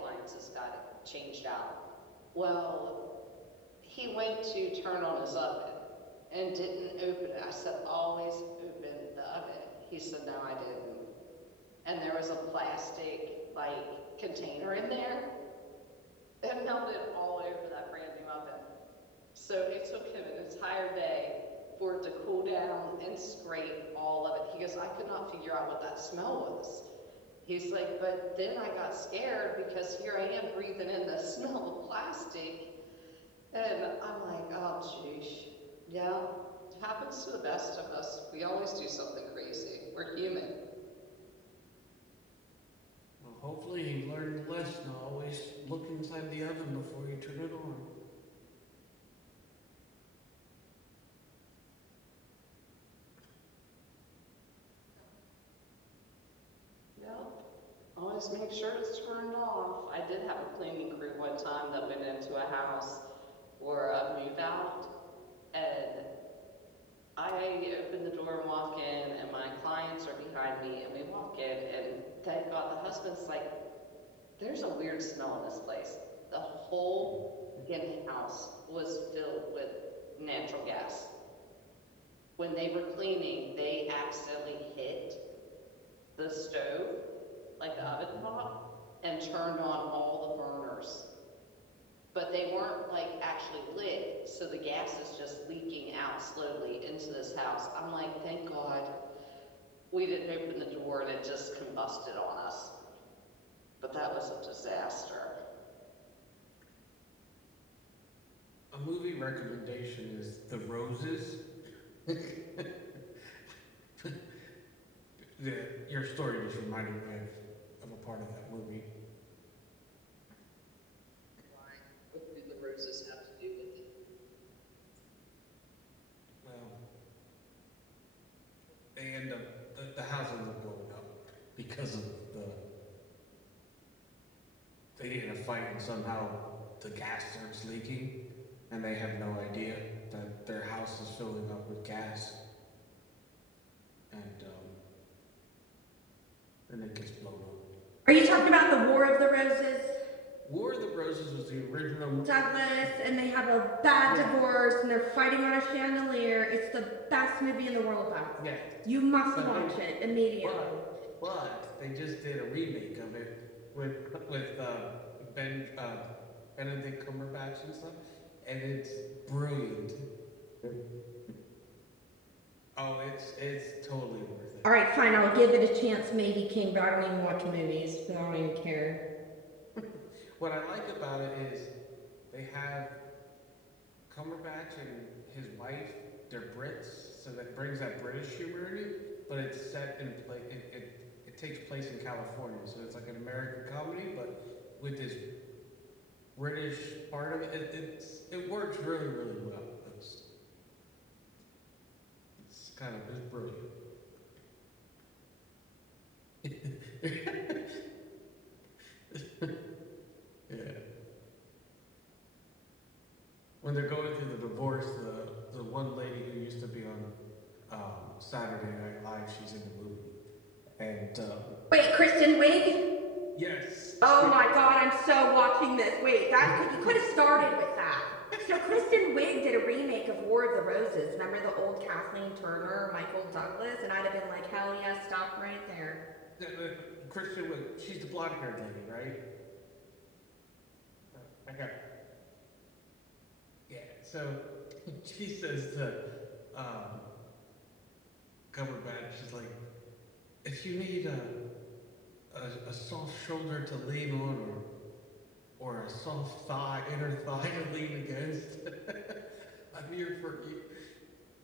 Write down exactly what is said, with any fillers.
appliances got changed out. Well, he went to turn on his oven and didn't open it. I said, always open the oven. He said, no, I didn't. And there was a plastic, like, container in there. It melted all over that brand new oven. So it took him an entire day for it to cool down and scrape all of it. He goes, I could not figure out what that smell was. He's like, but then I got scared because here I am breathing in the smell of plastic. And I'm like, oh, geez. Yeah, it happens to the best of us. We always do something crazy. We're human. Well, hopefully he learned the lesson. Always look inside the oven before you turn it on. Always make sure it's turned off. I did have a cleaning crew one time that went into a house for a move out, and I opened the door and walk in, and my clients are behind me, and we walk in, and thank God the husband's like, there's a weird smell in this place. The whole in house was filled with natural gas. When they were cleaning, they accidentally hit the stove, like the oven top, and turned on all the burners. But they weren't like actually lit, so the gas is just leaking out slowly into this house. I'm like, thank God we didn't open the door and it just combusted on us. But that was a disaster. A movie recommendation is The Roses. the, your story just reminded me of of a part of that movie. Why? What do the roses have to do with it? Well, they end up, the, the house ends up blowing up because of the, they get in a fight and somehow the gas starts leaking and they have no idea that their house is filling up with gas. And, um, and it gets blown up. Are you talking about the War of the Roses? War of the Roses was the original. Douglas, and they have a bad yeah. divorce, and they're fighting on a chandelier. It's the best movie in the world about it. Yeah. You must but watch they, it immediately. But, but they just did a remake of it with with uh, Ben uh, Benedict Cumberbatch and stuff, and it's brilliant. Oh, it's it's totally worth it. All right, fine. I'll give it a chance, maybe, King, but I don't even watch movies. I don't even care. What I like about it is they have Cumberbatch and his wife. They're Brits, so that brings that British humor in it. But it's set in place. It, it it takes place in California, so it's like an American comedy, but with this British part of it. It it's, it works really really well. It's, it's kind of it's brilliant. Yeah. When they're going through the divorce, the the one lady who used to be on um, Saturday Night Live, she's in the movie. And uh, wait, Kristen Wiig? Yes. Oh my God, I'm so watching this. Wait, that you could have started with that. So Kristen Wiig did a remake of War of the Roses. Remember the old Kathleen Turner, Michael Douglas? And I'd have been like, hell yeah, stop right there. The, the, Kristen Wiig, she's the blonde-haired lady, right? Uh, okay. Yeah, so she says to um, Cumberbatch, she's like, if you need a, a, a soft shoulder to lean on, or or a soft thigh, inner thigh to lean against, I'm here for you.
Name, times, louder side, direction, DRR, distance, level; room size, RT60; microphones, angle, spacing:
voice 1, 0.0-1.7 2.3-2.9 3.8-5.8 6.3-11.0 11.8-13.2 13.5-13.8 14.2-15.2 16.4-18.6 19.4-21.3 21.8-26.8 27.5-32.5 33.0-33.1 33.5-35.5 35.9-36.2 36.7-40.5 57.0-57.3 58.0-63.2 63.6-64.7 65.5-66.0 67.2-72.0 72.2-73.4 74.4-75.9 76.3-77.1 77.7-79.7 80.2-81.1 82.4-85.0 86.2-86.9 87.6-88.5 89.0-91.0 92.1-99.4 99.9-102.7 103.8-105.3 121.5-121.8 122.3-123.6, right 1 dB, 85° right, -2 dB, 1.8 m, -37 dB
voice 2, 43.2-47.8 77.0-77.2 77.6-77.7 87.7-88.4 108.7-111.4 111.6-111.7 112.1-112.7 113.1-113.6 114.0-114.5 115.4-117.4 117.8-118.8 126.4-126.7 128.9-129.4 129.7-131.0 131.6-132.6 135.0-136.4 136.8-138.1 138.7-139.9 140.1-142.3 144.1-144.8 146.7-147.6 148.1-148.2 150.5-152.3 154.1-154.3 158.4-158.6 159.4-159.7 160.4-160.7 161.2-163.3 163.7-163.9 164.3-164.9 165.2-166.0 166.6-169.0 169.3-170.1 170.6-170.8 172.8-174.7 179.8-179.9 180.1-181.7 182.3-182.9 184.1-185.9 186.3-188.9 189.3-190.8 191.2-195.2 196.4-200.2 202.5-203.7 206.6-207.8 208.8-209.5 210.5-210.7 213.6-217.1 217.7-220.0 220.8-221.6 223.4-224.3 226.4-226.5 226.8-226.9 227.3-227.4 228.3-228.6 236.4-239.1 241.1-241.7 243.7-244.4 244.9-246.2 246.5-247.0 248.5-249.5 250.4-251.3 252.3-254.6 255.6-260.9, left 1 dB, 20° left, -2 dB, 1.3 m, -40 dB
voice 3, 148.1-149.8 152.3-158.3 158.9-160.5 174.6-179.0 221.7-222.9 224.0-226.5 226.9-228.0 228.5-236.0, right 2 dB, 55° right, -1 dB, 0.7 m, -27 dB
12.5 x 11.0 x 2.6 m, 2.1 s
head